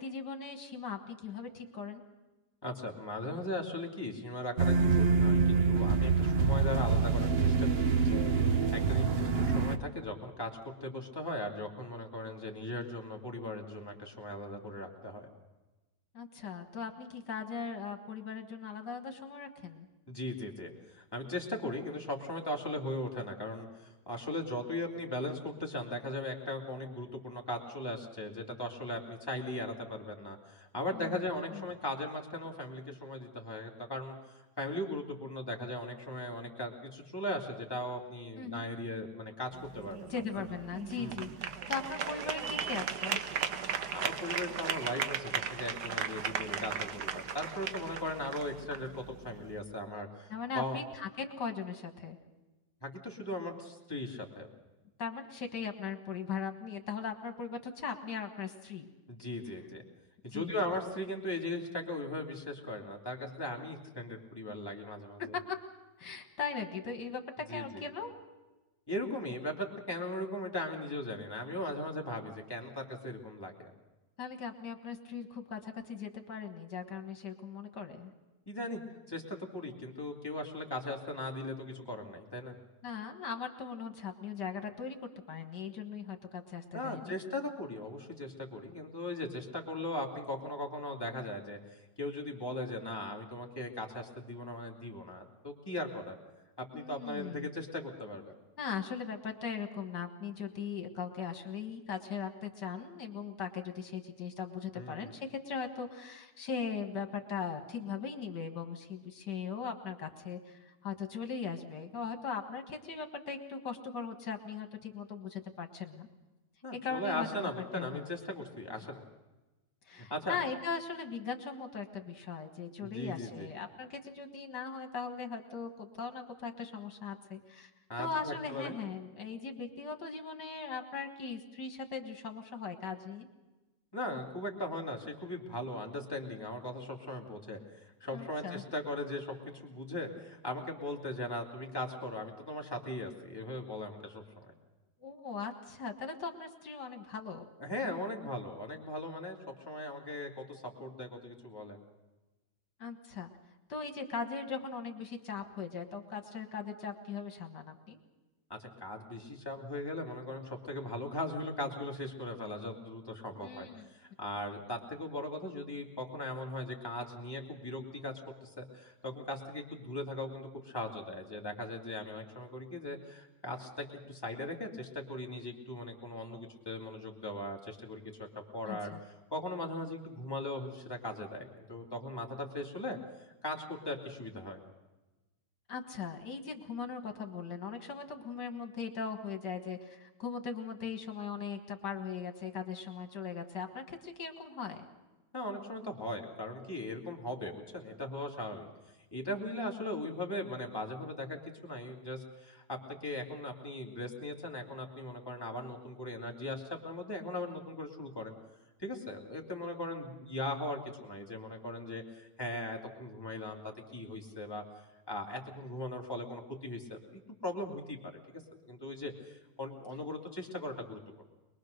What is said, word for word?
জীবনের সীমা আপনি কিভাবে ঠিক করেন? আচ্ছা, মাঝে, মাঝে আসলে কি সীমা রাখাটা একটু কঠিন হয়। কিন্তু আমি একটা সময় দ্বারা আলাদা করার চেষ্টা করি যে, একটা নির্দিষ্ট সময় থাকে যখন কাজ করতে বসতে হয় আর যখন মনে করেন যে নিজের জন্য, পরিবারের জন্য একটা সময় আলাদা করে রাখতে হয়। আচ্ছা, তো আপনি কি কাজ আর আ পরিবারের জন্য আলাদা, আলাদা সময় রাখেন? জি, জি, জি। আমি চেষ্টা করি কিন্তু সবসময় তো আসলে হয়ে ওঠে না। কারণ আসলে যতই আপনি ব্যালেন্স করতে চান দেখা যাবে একটা অনেক গুরুত্বপূর্ণ কাজ চলে আসছে যেটা তো আসলে আপনি চাইলেই এড়াতে পারবেন না। আবার দেখা যায় অনেক হুম। সময় কাজের মাঝখানেও ফ্যামিলিকে সময় দিতে হয়। তার কারণ ফ্যামিলিও গুরুত্বপূর্ণ। দেখা যায় অনেক সময় অনেক কা কিছু চলে আসে যেটাও আপনি হু, না হু। এড়িয়ে মানে কাজ করতে পারবেন না। যেতে পারবেন না। জি, হুম। জি। তো আপনার পরিবারে কে, কে আছে? আমার পরিবারে তো আমার ওয়াইফ আছে, তার সাথে একজন হলো এদিকে কাছের পরিবার। তারপরে তো মনে করেন আরো এক্সটেন্ডেড কত ফ্যামিলি আছে আমার তার মানে আ আপনি থাকেন কয়জনের সাথে? থাকি তো শুধু আমার স্ত্রীর সাথে। তার মানে সেটাই আপনার পরিবার। আপনি তাহলে আপনার পরিবারটা হচ্ছে আপনি আর আপনার স্ত্রী। জি, জি, জি। জি। যদিও আমার স্ত্রী কিন্তু এই জিনিসটাকে ওইভাবে বিশ্বাস করে না। তার কাছে আমি এক্সটেন্ডেড পরিবার লাগি মাঝে, মাঝে। তাই নাকি? তো এই ব্যাপারটা জি, কেন জি। কেন? এরকমই ব্যাপারটা কেন এরকম এটা আমি নিজেও জানি না। আমিও মাঝে, মাঝে ভাবি যে কেন তার কাছে এরকম লাগে। তাহলে কি আপনি আপনার স্ত্রীর খুব কাছাকাছি যেতে পারেননি, যার কারণে সে এরকম মনে করে? কি জানি চেষ্টা তো করি কিন্তু কেউ আসলে কাছে আসতে না দিলে তো কিছু করার নাই, তাই না? না, আমার তো মনে হচ্ছে আপনিও জায়গাটা তৈরি করতে পারেননি। এইজন্যই হয়তো কাছে আসতে না, দেয়নি। চেষ্টা তো করি। অবশ্যই চেষ্টা করি। কিন্তু ওই যে চেষ্টা করলেও আপনি কখনো, কখনো দেখা যায় যে কেউ যদি বলে যে, "না, আমি তোমাকে কাছে আসতে দিব না মানে দিব না।" তো কি আর করার? আপনি তো আপনার এন্ড হুম। থেকে চেষ্টা করতে পারবেন। না, আসলে ব্যাপারটা এরকম না। আপনি যদি কাউকে আসলেই কাছে রাখতে চান এবং তাকে যদি সেই জি জিনিসটা বুঝাতে হুম, পারেন, হুম। সেক্ষেত্রে হয়তো সে ব্যাপারটা ঠিকভাবেই নিবে এবং সে সেও আপনার কাছে হয়তো চলেই আসবে। তো হয়তো আপনার ক্ষেত্রেই ব্যাপারটা একটু কষ্টকর হচ্ছে। আপনি হয়তো ঠিকমতো বুঝাতে পারছেন না। না এ চলে কারণেই হয়তো আসে না ব্যাপারটা বুঝছেন? আমি এরকম। চেষ্টা করছি, আসে না। আচ্ছা না, এটা আসলে বিজ্ঞানসম্মত একটা বিষয় যে চলেই জি, জি, আসে। জি। আপনার ক্ষেত্রে যদি না হয় তাহলে হয়তো কোথাও না কোথাও একটা সমস্যা আছে। তো আজও আসলে থাকতে পারে। হ্যাঁ, হ্যাঁ, এই যে ব্যক্তিগত জীবনে আপনার কি স্ত্রীর সাথে যে সমস্যা হয় কাজ নিয়ে? না, খুব একটা হয় না। সে খুবই ভালো আন্ডারস্ট্যান্ডিং আমার কথা সবসময় বোঝে। সবসময় আচ্ছা। চেষ্টা করে যে সবকিছু বুঝে আমাকে বলতে যে, "না তুমি কাজ করো। আমি তো তোমার সাথেই আছি।" এভাবে বলে আমাকে সবসময়। ও আচ্ছা, তাহলে তো আপনার স্ত্রী অনেক ভালো। হ্যাঁ, অনেক ভালো। অনেক ভালো মানে সবসময় আমাকে কত সাপোর্ট দেয়, কত কিছু বলে। আচ্ছা। তো এই যে কাজের যখন অনেক বেশি চাপ হয়ে যায়, তখন কাজটার কাজের চাপ কিভাবে সামলান আপনি? আচ্ছা কাজ বেশি চাপ হয়ে গেলে মনে করেন সবথেকে ভালো কাজ হলো কাজগুলো শেষ করে ফেলা যত দ্রুত সম্ভব হয়। হুম। আর তার থেকেও বড় কথা যদি কখনো এমন হয় যে কাজ নিয়ে খুব বিরক্তি কাজ করতেছে, তখন কাজ থেকে একটু দূরে থাকাও কিন্তু খুব সাহায্য দেয়। যে দেখা যায় যে আমি অনেক সময় করি কি যে কাজটাকে একটু সাইডে রেখে চেষ্টা করি নিজে একটু মানে কোনো অন্য কিছুতে মনোযোগ দেওয়ার, চেষ্টা করি কিছু একটা পড়ার। আচ্ছা। কখনো মাঝে, মাঝে একটু ঘুমালেও সেটা কাজে দেয়। কিন্তু তখন মাথাটা ফ্রেশ হলে কাজ করতে আরকি সুবিধা হয়। আচ্ছা, এই যে ঘুমানোর কথা বললেন, অনেক সময় তো ঘুমের মধ্যে এটাও হয়ে যায় যে ঘুমোতে, ঘুমোতেই সময় অনেকটা পার হয়ে গেছে, কাজের সময় চলে গেছে। আপনার ক্ষেত্রে কি এরকম হয়? হ্যাঁ, অনেক সময় তো হয়। কারণ কি এরকম হবে, বুঝছেন? এটা হওয়া স্বাভাবিক। এটা হইলে আসলে ওইভাবে মানে বাজেভাবে দেখার কিছু নাই। জাস্ট আপনাকে এখন আপনি রেস্ট নিয়েছেন। এখন আপনি মনে করেন আবার নতুন করে এনার্জি আসছে আপনার মধ্যে। এখন আবার নতুন করে শুরু করেন। ঠিক আছে? এতে মনে করেন ইয়া হওয়ার কিছু নাই। যে মনে করেন যে হ্যাঁ, এতক্ষণ ঘুমাইলাম তাতে কি হইছে? বা আ এতক্ষণ ঘুমানোর ফলে কোনো ক্ষতি হইছে? একটু প্রবলেম হইতেই পারে। ঠিক আছে? কিন্তু ওই যে অন অনবরত চেষ্টা করাটা গুরুত্বপূর্ণ।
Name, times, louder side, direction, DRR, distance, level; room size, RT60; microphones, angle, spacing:
voice 1, 0.0-2.0 16.1-19.9 30.9-31.3 31.5-31.7 38.4-38.7 40.1-43.2 50.3-52.2 55.0-58.9 60.3-60.6 65.3-65.6 66.0-68.1 74.2-78.1 82.8-87.2 96.7-97.5 98.6-116.1 116.7-117.5 117.7-118.1 119.9-127.7 128.0-133.3 138.1-138.6 145.0-147.4 152.8-153.3 153.7-158.0 163.4-163.9 178.7-179.0 185.7-194.8, left 6 dB, 70° left, 7 dB, 2.2 m, -39 dB
voice 2, 2.6-15.3 20.1-40.4 41.0-41.1 43.9-50.8 52.8-54.5 59.1-59.8 60.2-65.2 67.5-67.8 68.9-73.7 78.5-78.8 79.1-82.5 86.7-96.2 96.6-98.3 104.7-105.1 116.6-119.0 119.9-120.4 122.8-123.5 127.9-128.7 133.9-144.5 147.6-149.4 149.7-151.8 158.5-168.1 168.4-178.9 179.3-183.0 183.4-184.6 195.3-198.7 199.1-208.3 208.8-214.6 215.1-218.0 218.3-218.4 218.7-221.0, left 1 dB, 15° left, 0 dB, 2.5 m, -39 dB
sound 1, 4.6-9.8, right 5 dB, 45° right, 1.0 m, -26 dB
sound 2, 39.5-49.6, right 7 dB, 65° right, 1.6 m, -37 dB
22.5 x 22.0 x 6.5 m, 1.1 s
omnidirectional pair, 1.9 m